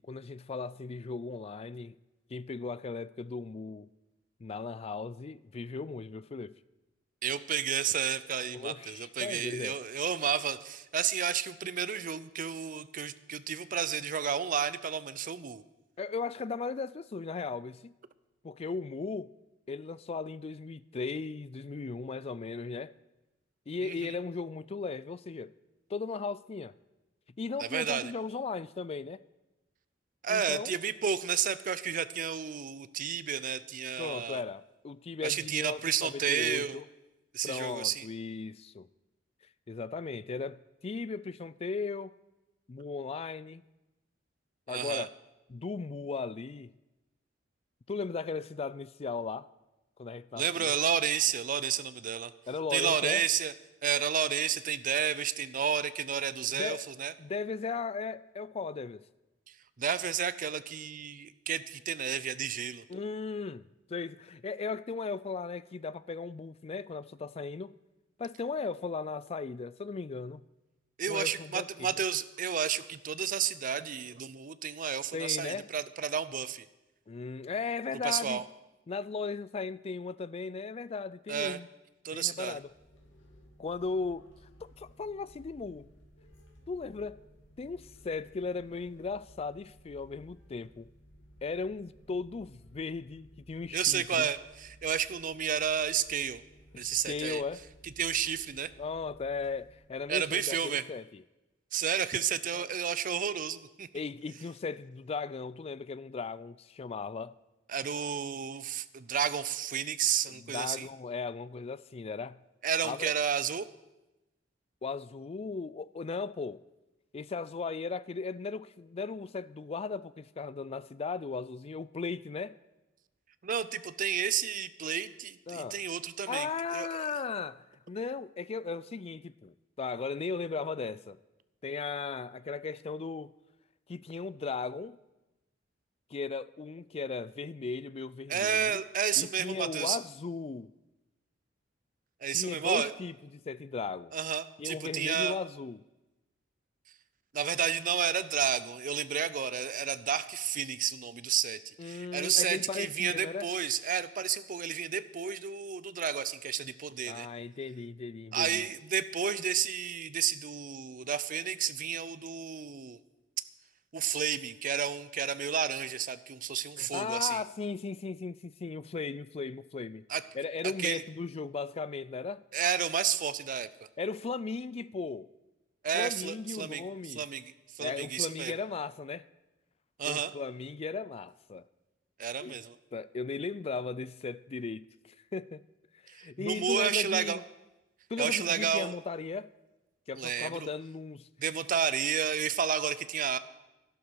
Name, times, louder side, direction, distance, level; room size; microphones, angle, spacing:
voice 1, 0.1-2.0 2.3-3.9 4.4-6.5 8.5-9.8 16.0-18.0 18.4-19.3 19.7-22.9 23.7-25.5 25.9-26.7 27.4-29.2 30.3-30.8 34.0-36.9 37.4-38.9 39.7-42.1 42.7-43.6 44.7-45.1 45.5-46.7 47.9-49.5 50.0-50.7 52.5-53.2 56.4-56.9 57.2-59.0 62.9-67.7 68.2-70.4 71.1-72.0 75.1-75.7 77.1-78.4 78.9-81.7 82.1-82.7 83.6-84.3 84.6-85.9 86.7-87.2 87.6-90.9 91.4-94.3 96.7-97.6 98.8-101.2 102.5-102.7 103.9-107.3 110.3-112.4 112.8-113.1 114.8-116.6 117.1-122.5 125.5-125.8 126.3-131.2 131.6-133.3 133.9-135.0 136.1-138.8 139.2-140.7 142.3-144.2 144.6-145.8 151.8-153.5 157.1-158.7 166.8-170.1 170.3-172.4 174.0-175.3 175.9-177.2 177.8-179.2 180.0-181.7 182.4-182.6 182.9-185.6 186.1-187.4 188.1-189.5 190.1-191.3, left 4 dB, 35° left, 0.4 m, -37 dB
voice 2, 7.2-15.6 23.8-24.0 27.6-28.1 30.2-34.4 35.2-36.8 37.3-38.0 44.7-45.1 50.4-52.3 52.7-53.5 53.8-57.1 59.8-62.8 71.0-76.7 78.0-78.4 81.3-81.6 82.0-82.6 93.7-96.4 96.8-97.4 98.0-98.7 100.1-100.8 101.7-103.9 107.7-110.9 112.6-113.7 123.4-126.9 138.3-140.0 142.2-142.9 144.1-145.4 147.3-157.3 158.3-163.0 163.9-167.4 170.1-170.2 170.8-171.0 172.5-173.7 175.8-176.8 177.1-178.5 180.0-180.3 182.2-182.8 186.1-187.4 188.2-188.9 190.2-190.7 191.4-193.4, right 8 dB, 45° right, 0.5 m, -31 dB
sound 1, 82.4-100.6, equal, 80° left, 2.8 m, -58 dB
12.0 x 11.5 x 6.3 m
head